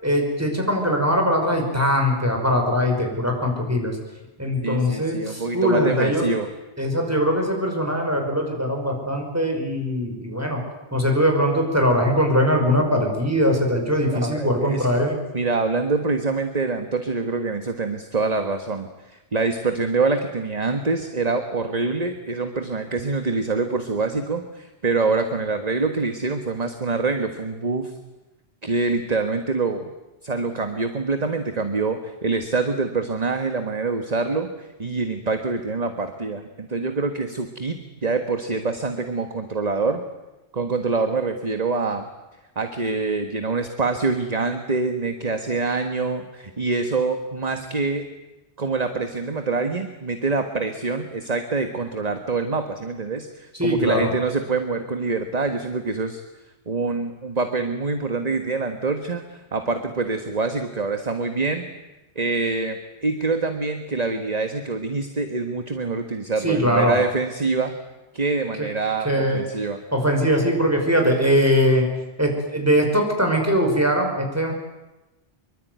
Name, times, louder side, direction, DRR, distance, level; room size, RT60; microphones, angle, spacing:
voice 1, 0.0-4.0 4.4-6.3 6.8-10.6 10.9-15.2 53.6-54.1 66.4-67.0 69.0-69.4 69.9-71.9 72.2-74.5, equal, 15° right, 2 dB, 5.5 m, -21 dB
voice 2, 4.6-6.5 14.1-14.9 15.3-27.9 28.6-29.9 30.2-40.0 40.5-42.1 42.5-48.1 48.6-56.2 56.7-61.7 62.1-67.8 68.1-69.8, right 3 dB, 35° right, 7 dB, 1.6 m, -25 dB
25.0 x 23.5 x 9.4 m, 1.0 s
omnidirectional pair, 1.1 m